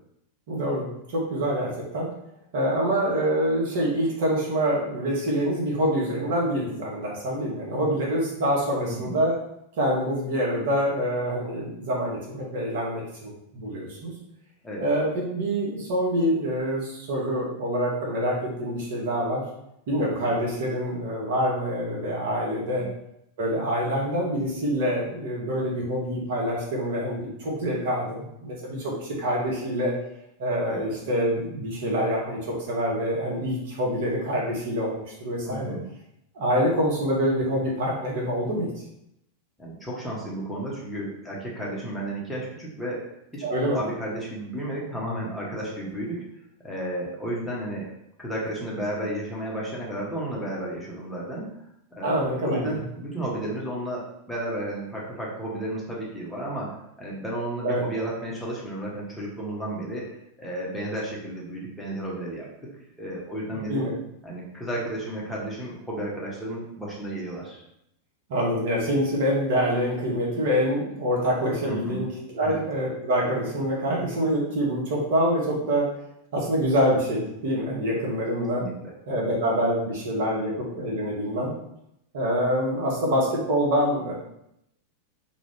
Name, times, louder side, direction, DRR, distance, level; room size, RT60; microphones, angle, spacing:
voice 1, 0.5-2.1 2.5-9.3 9.8-14.1 14.8-19.4 19.9-22.9 23.4-29.9 30.4-35.7 36.3-38.7 43.4-43.8 52.0-52.8 57.6-57.8 63.7-63.9 68.3-72.1 72.3-75.8 76.3-78.6 79.1-81.5 82.1-84.1, equal, 55° right, -4 dB, 1.0 m, -26 dB
voice 2, 35.5-35.8 39.6-43.0 43.3-43.5 43.7-46.2 46.6-47.9 48.2-51.5 51.9-60.1 60.4-62.5 63.0-63.8 64.2-67.6 71.6-72.0 72.4-72.6 78.5-78.9, right 1 dB, 5° left, -5 dB, 0.9 m, -33 dB
2.4 x 2.2 x 3.5 m, 0.79 s
figure-of-eight pair, 90°, 0 cm